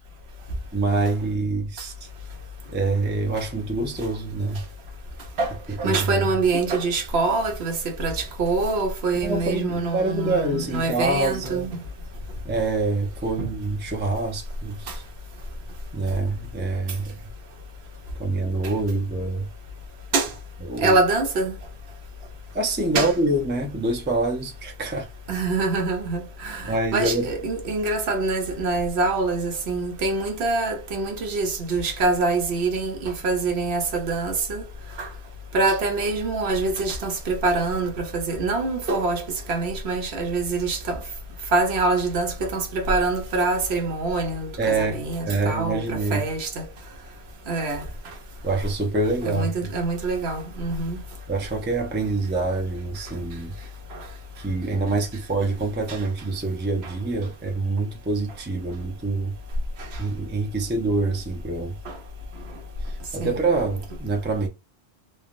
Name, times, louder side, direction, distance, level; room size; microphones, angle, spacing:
voice 1, 0.7-2.1 2.7-4.6 5.8-6.3 9.2-11.7 12.4-15.0 15.9-17.3 18.2-19.5 20.6-21.0 22.5-25.1 26.6-27.3 44.6-46.2 48.4-49.5 51.3-53.6 54.4-59.4 60.0-61.8 62.8-64.5, right 2 dB, 15° right, 0.4 m, -26 dB
voice 2, 5.8-11.8 13.4-13.5 14.9-15.0 20.1-20.3 20.8-21.6 22.9-23.1 25.3-34.6 35.0-35.1 35.5-41.0 41.5-46.6 47.5-47.8 49.2-51.0 53.9-54.0 55.9-56.0 61.9-62.0 63.2-63.4, right 3 dB, 70° right, 1.0 m, -25 dB
3.3 x 2.2 x 2.5 m
omnidirectional pair, 1.1 m